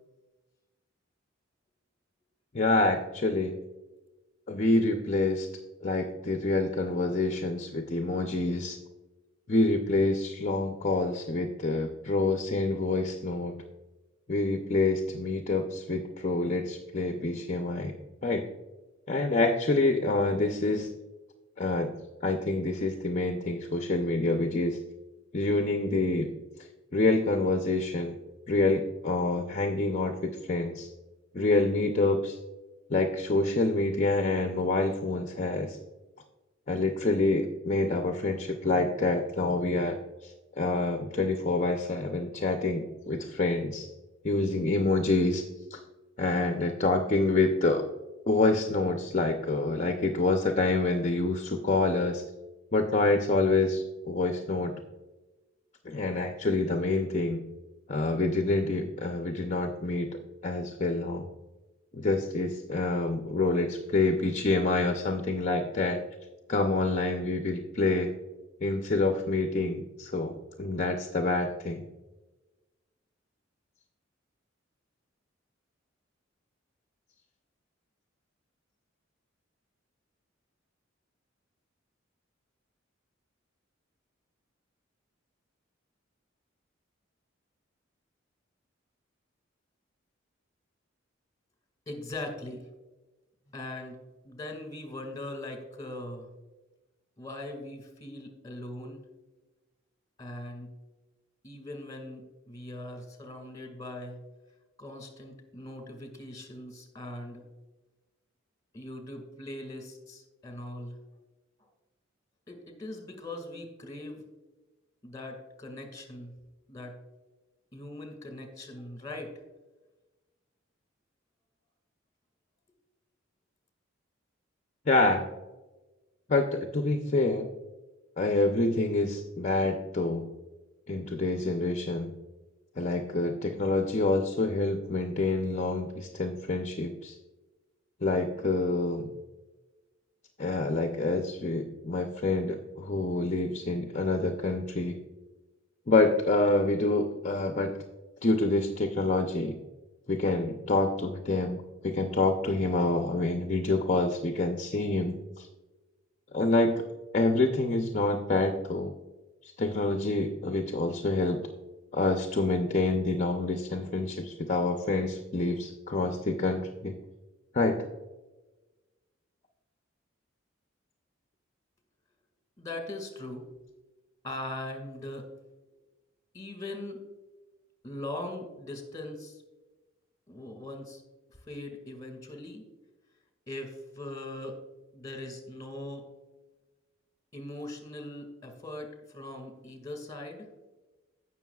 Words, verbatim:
Yeah, actually, we replaced like the real conversations with emojis. We replaced long calls with uh, pro send voice note. We replaced meetups with pro let's play B G M I. Right. And actually, uh, this is, uh, I think this is the main thing, social media, which is ruining the real conversation, real uh, hanging out with friends, real meetups. Like social media and mobile phones has uh, literally made our friendship like that. Now we are uh, twenty-four by seven chatting with friends, using emojis and uh, talking with uh, voice notes like uh, like it was the time when they used to call us, but now it's always voice note. And actually, the main thing, uh, we didn't e- uh, we did not meet as well now. Just is um, bro, let's play B G M I or something like that. Come online, we will play instead of meeting. So that's the bad thing. Yeah, but to be fair, I, everything is bad though in today's generation. Like uh, technology also help maintain long distance friendships. Like uh, uh, like as we, my friend who lives in another country, but uh, we do uh, but due to this technology, we can talk to them. We can talk to him uh, in video calls. We can see him. And like everything is not bad though. It's technology which also helped us to maintain the long distance friendships with our friends who lives across the country. Right.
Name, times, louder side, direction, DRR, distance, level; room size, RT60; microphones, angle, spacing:
voice 1, 2.5-3.5 4.5-5.5 5.8-8.8 9.5-13.6 14.3-17.9 18.2-18.5 19.1-20.9 21.6-21.9 22.2-24.8 25.3-26.3 26.9-28.2 28.5-30.9 31.3-32.4 32.9-35.8 36.7-40.0 40.2-43.9 44.2-45.4 45.7-45.8 46.2-47.8 48.3-52.2 52.7-54.8 55.8-57.5 57.9-60.2 60.4-61.3 61.9-66.0 66.5-68.1 68.6-70.3 70.6-71.8 124.9-125.2 126.3-127.5 128.2-130.3 130.9-132.1 132.8-137.2 138.0-139.1 140.4-145.0 145.9-147.8 148.2-149.6 150.1-155.5 156.3-156.8 157.1-158.9 159.4-161.4 161.9-166.9 167.5-167.8, left 2 dB, 40° left, 4 dB, 0.6 m, -27 dB
voice 2, 91.9-92.7 93.5-96.3 97.2-99.0 100.2-100.7 101.4-104.2 104.8-107.5 108.7-111.0 111.6-111.7 112.5-114.2 115.0-116.3 116.7-117.0 117.7-119.3 172.6-173.5 174.2-175.3 176.3-177.0 177.8-179.4 180.3-181.0 181.4-182.6 183.5-184.6 184.9-186.0 187.3-190.5, left 1 dB, 20° left, 5 dB, 2.0 m, -40 dB
16.5 x 6.2 x 2.4 m, 1.1 s
head